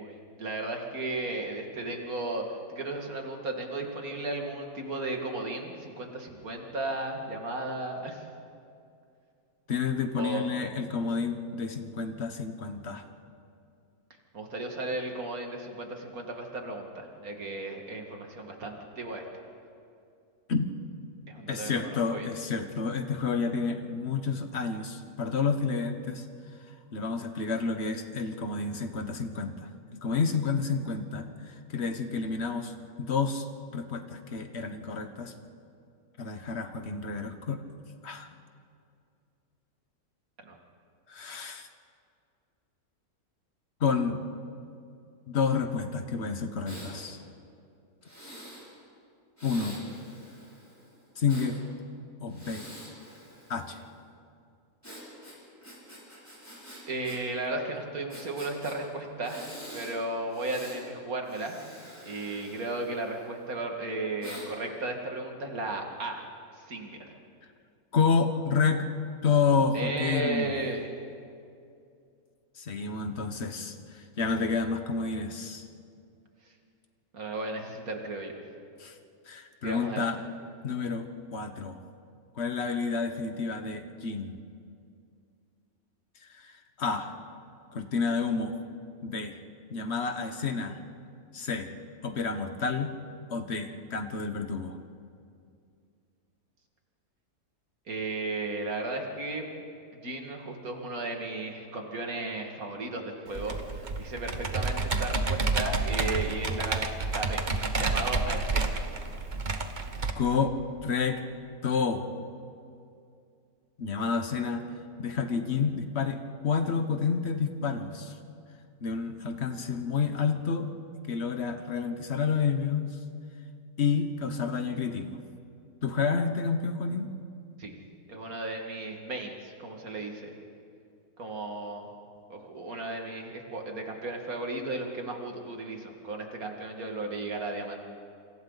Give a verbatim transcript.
La verdad es que este tengo, te quiero hacer una pregunta, ¿tengo disponible algún tipo de comodín? Cincuenta-cincuenta llamada Tienes o disponible el comodín de cincuenta cincuenta. me gustaría usar el comodín de cincuenta-cincuenta para esta pregunta, ya que es información bastante antigua esta. Es un Es dato que no conozco cierto, bien. es cierto. Este juego ya tiene muchos años. Para todos los televidentes, les vamos a explicar lo que es el comodín cincuenta cincuenta. El comodín cincuenta cincuenta quiere decir que eliminamos dos respuestas que eran incorrectas para dejar a Joaquín Rivero. Bueno, Con dos respuestas que pueden ser correctas. Uno, Singer o P H. eh, la verdad es que no estoy muy seguro de esta respuesta, pero voy a tener que jugármela. Y creo que la respuesta cor- eh, correcta de esta pregunta es la A, Singer. Correcto, Joaquín. Eh, Seguimos entonces. Ya no te quedan más comodines. no la voy a necesitar, creo yo. Veamos a ver. Pregunta número cuatro. ¿Cuál es la habilidad definitiva de Jin? A. Cortina de humo. B. Llamada a escena. C. Ópera mortal. O D. Canto del verdugo. Eh, la verdad es que Jin justo es uno de mis campeones favoritos del juego y sé perfectamente esta respuesta eh, y es la respuesta B, llamado a escena. Correcto. Llamada a escena deja que Jin dispare cuatro potentes disparos de un alcance muy alto que logra ralentizar a los enemigos y causar daño crítico. ¿Tú juegas a este campeón, Joaquín? Sí, es uno de mis mains, como se le dice, como uno de mis escu- de campeones favoritos y los que más ut- utilizo. Con este campeón yo logré llegar a diamante.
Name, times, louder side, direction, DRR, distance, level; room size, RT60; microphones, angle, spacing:
voice 1, 0.0-8.2 10.2-10.5 14.3-19.2 21.3-22.3 40.5-40.6 56.9-61.6 62.0-66.2 66.6-67.1 69.7-70.9 77.1-78.4 79.6-80.1 97.9-99.5 99.9-107.5 107.8-108.8 127.6-127.7 128.1-130.3 131.2-131.9 132.3-137.9, right 2 dB, 70° right, 2 dB, 2.7 m, -35 dB
voice 2, 9.7-13.0 20.5-20.7 21.5-26.2 26.9-29.7 30.0-31.3 31.7-32.7 33.0-33.4 33.7-35.3 36.2-37.6 38.0-38.3 41.1-41.7 43.8-44.2 45.3-47.2 49.4-49.8 51.2-51.6 52.2-52.7 53.5-53.8 67.9-68.8 69.2-70.5 72.6-75.7 78.8-78.9 79.3-80.2 80.6-81.8 82.4-84.3 86.4-87.1 87.7-88.6 89.0-89.4 89.7-90.8 91.3-91.7 92.0-92.9 93.3-94.8 110.1-111.2 111.6-112.0 113.8-114.6 115.0-118.1 118.8-120.7 121.1-122.9 123.8-125.1 125.8-127.2, left 5 dB, 45° left, 7 dB, 1.4 m, -29 dB
Breathing, 46.7-46.9 48.0-48.7 49.4-51.5 52.3-53.9 54.8-57.2 57.4-57.5 58.1-58.7 59.2-59.9 60.3-60.8 61.2-63.4 64.2-64.5, equal, 10° left, 5.5 m, -46 dB
Computer keyboard, 103.3-110.1, right 3 dB, 35° right, 1.2 m, -30 dB
27.5 x 26.5 x 4.1 m, 2.5 s
omnidirectional pair, 1.6 m